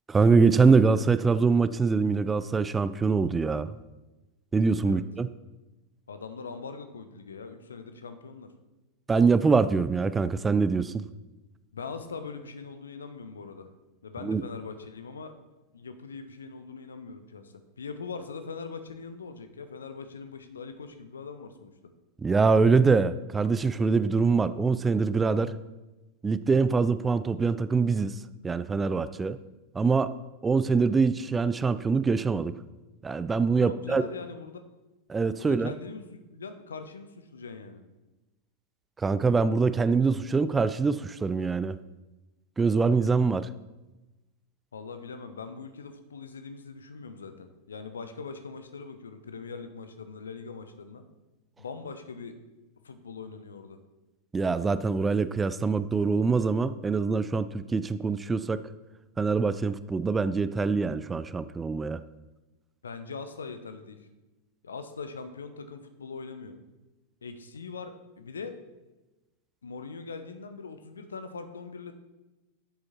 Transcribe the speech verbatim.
Kanka geçen de Galatasaray-Trabzon maçını izledim. Yine Galatasaray şampiyon oldu ya. Ne diyorsun bu işe? Adamlar ambargo koydu lige ya. Üç senedir şampiyonlar. Ben yapı var diyorum ya kanka. Sen ne diyorsun? Ben asla böyle bir şeyin olduğunu inanmıyorum bu arada. Ve ben de Fenerbahçeliyim ama yapı diye bir şeyin olduğunu inanmıyorum şahsen. Bir yapı varsa da Fenerbahçe'nin yanında olacak ya. Fenerbahçe'nin başında Ali Koç gibi bir adam var sonuçta. Ya öyle de kardeşim şöyle de bir durum var. On senedir birader ligde en fazla puan toplayan takım biziz. Yani Fenerbahçe. Ama on senedir de hiç yani şampiyonluk yaşamadık. Yani ben bunu Tamam da yapacağım. yani burada Evet söyle. kendini mi suçlayacaksın, karşıyı mı suçlayacaksın yani? Kanka ben burada kendimi de suçlarım, karşıyı da suçlarım yani. Göz var, nizam var. Vallahi bilemem. Ben bu ülkede futbol izlediğimizi de düşünmüyorum zaten. Yani başka başka maçlara bakıyorum. Premier Lig maçlarına, La Liga maçlarına. Bambaşka bir futbol oynanıyor orada. Ya zaten orayla kıyaslamak doğru olmaz ama en azından şu an Türkiye için konuşuyorsak Fenerbahçe'nin futbolu da bence yeterli yani şu an şampiyon olmaya. Bence asla yeterli değil. Asla şampiyon takım futbolu oynamıyor. Eksiği var. Bir de Mourinho geldiğinden beri otuz bir tane farklı on bir ile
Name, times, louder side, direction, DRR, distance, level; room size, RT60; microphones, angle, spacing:
voice 1, 0.1-3.8 4.5-5.3 9.1-11.0 14.2-14.4 22.2-25.5 26.2-29.4 29.7-30.1 30.4-32.5 33.0-34.0 35.1-35.7 39.0-41.8 42.6-43.5 54.3-58.6 59.2-62.0, right 4 dB, 15° right, 14 dB, 0.4 m, -24 dB
voice 2, 6.1-8.5 11.7-13.7 14.0-15.3 15.7-21.7 33.6-34.6 35.4-37.8 44.7-51.0 51.6-52.4 52.8-53.8 62.8-64.0 64.6-66.5 67.2-68.6 69.6-71.9, left 5 dB, 70° left, 9 dB, 0.9 m, -41 dB
12.0 x 7.8 x 4.2 m, 1.1 s
figure-of-eight pair, 90°, 0 cm